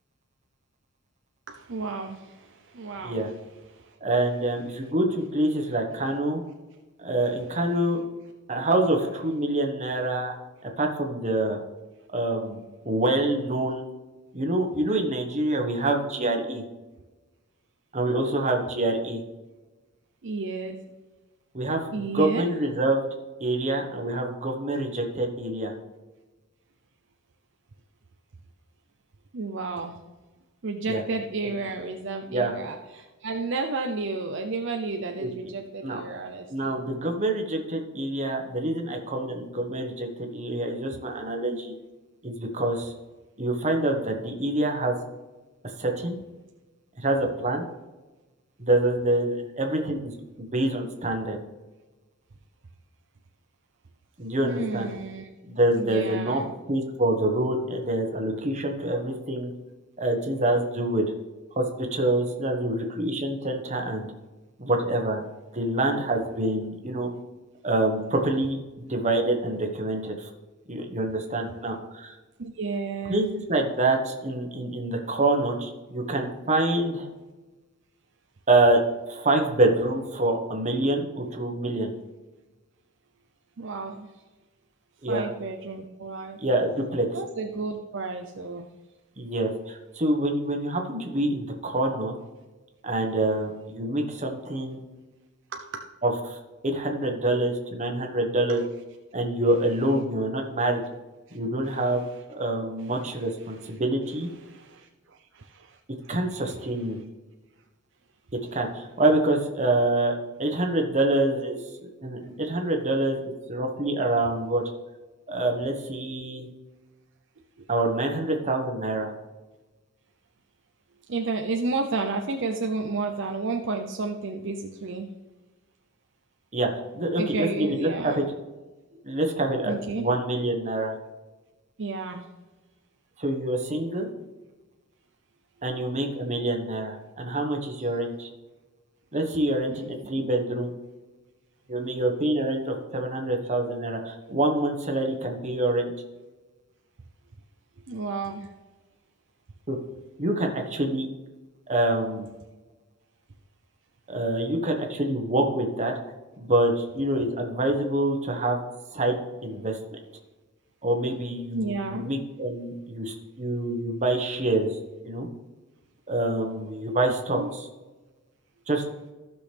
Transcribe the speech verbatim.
Wow. Wow. Yeah, and um, if you go to places like Kano, uh, in Kano, a house of two million naira, apart from the um, well-known, you know, you know, in Nigeria we have G R A and we also have G R A. Yes. We have Yeah. government reserved area and we have government rejected area. Wow. Yeah, Rejected area, reserved yeah. area. I never knew. I never knew that there's Okay. rejected Now, area, now honestly. the government rejected area. The reason I call them government rejected area is just my analogy. It's because you find out that the area has a setting, it has a plan. The, the, the everything is based on standard. Do you understand? Hmm. There's there's a north Yeah. face for the road. and There's allocation to everything. Uh, things that has to do with hospitals, that has to do with recreation center, and whatever. The land has been, you know, um, properly divided and documented. You, you understand now? Yeah. Places like that in, in, in the core notch, you can find a five bedroom for a million or two million. Wow. Yeah, Five bedroom flat. yeah, duplex. That's a good price, though. Yes. So when you, when you happen to be in the corner and uh, you make something of eight hundred dollars to nine hundred dollars, and you're alone, you're not married, you don't have uh, much responsibility, it can't sustain you. It can. Why? Because uh, eight hundred dollars is eight hundred dollars is roughly around what? Um, let's see, around nine hundred thousand naira. Even it's more than I think it's even more than one point something basically. Yeah. th- If Okay. you're Let's give it. Let's cap yeah. it. Let's cap it at Okay. one million naira. Yeah. So you're single and you make a million naira. And how much is your rent? Let's say you're renting a three bedroom. You're, ma- you're paying a rent of seven hundred thousand naira. One month salary can pay your rent. Wow. So you can actually, um, uh, you can actually work with that. But you know, it's advisable to have side investment, or maybe you you Yeah. make um, you s- you you buy shares. You know, um, you buy stocks. Just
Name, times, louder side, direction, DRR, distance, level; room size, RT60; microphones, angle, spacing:
voice 1, 1.5-3.2 3.7-4.0 20.2-20.8 21.9-22.5 29.3-30.0 30.6-36.8 54.4-55.3 55.8-56.5 72.4-73.2 83.6-84.1 85.1-86.4 87.1-88.7 95.5-95.8 98.5-98.6 101.3-101.4 103.6-103.7 104.4-105.8 117.6-117.7 121.1-125.2 127.2-128.2 129.6-130.1 131.8-132.3 139.7-139.8 140.2-140.3 147.9-148.5 161.5-162.1 167.3-167.5, right 3 dB, 60° right, 4 dB, 0.6 m, -32 dB
voice 2, 4.0-6.4 7.0-8.0 8.5-10.3 10.8-11.6 12.1-12.6 12.8-13.8 14.3-16.6 17.9-19.2 21.5-23.0 23.4-25.7 30.9-31.0 32.3-32.5 35.2-35.3 35.8-36.0 36.5-41.7 42.2-42.9 43.4-44.9 45.8-46.2 47.0-47.6 48.6-50.1 50.4-51.4 54.2-54.9 55.5-56.4 56.7-59.5 60.0-61.1 61.6-64.1 64.6-65.2 65.5-67.1 67.6-68.6 68.9-70.3 70.7-72.1 73.1-77.1 78.5-78.8 79.1-81.9 85.0-85.3 86.4-87.1 89.2-92.1 92.8-94.8 96.0-98.6 99.1-100.8 101.3-102.0 102.3-104.3 106.1-107.0 108.5-110.1 110.4-111.6 112.0-113.2 113.5-114.6 115.3-116.5 117.7-119.1 126.5-126.7 126.9-128.2 129.0-131.0 133.2-134.1 135.6-138.3 139.1-140.7 141.7-145.9 149.7-149.8 150.2-151.1 151.7-152.3 154.1-155.9 156.4-158.6 158.9-159.8 160.8-164.8 165.0-165.3 166.1-167.7 168.7-168.8, right 1 dB, 35° right, 2 dB, 1.3 m, -26 dB
15.0 x 6.2 x 3.4 m, 1.2 s
head